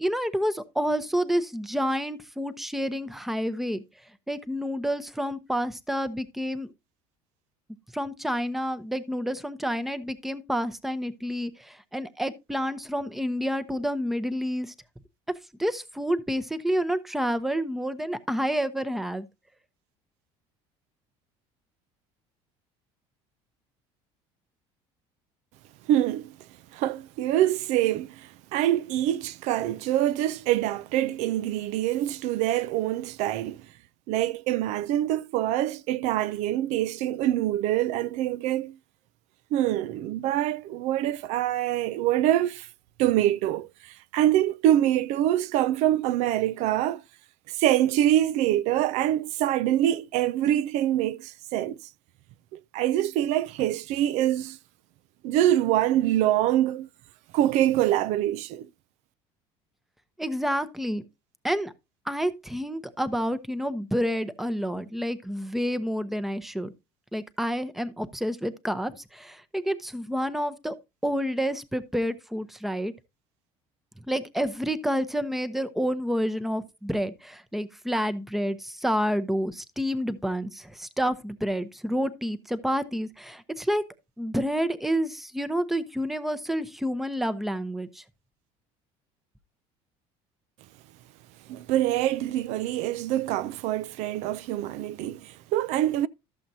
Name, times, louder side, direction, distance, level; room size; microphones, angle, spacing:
voice 1, 0.0-3.8 4.3-6.7 7.9-14.7 15.6-19.3 60.2-61.0 61.4-61.7 62.1-66.7 67.1-70.8 71.0-72.9 74.1-83.8 84.2-88.0, equal, ahead, 0.8 m, -29 dB
voice 2, 25.9-26.3 26.7-33.6 34.1-38.8 39.5-42.7 43.0-47.0 47.5-51.8 52.5-54.6 55.2-56.9 57.3-58.7 91.5-96.1, right 13 dB, 70° right, 0.5 m, -25 dB
13.0 x 7.4 x 2.7 m
cardioid pair, 145°, 12 cm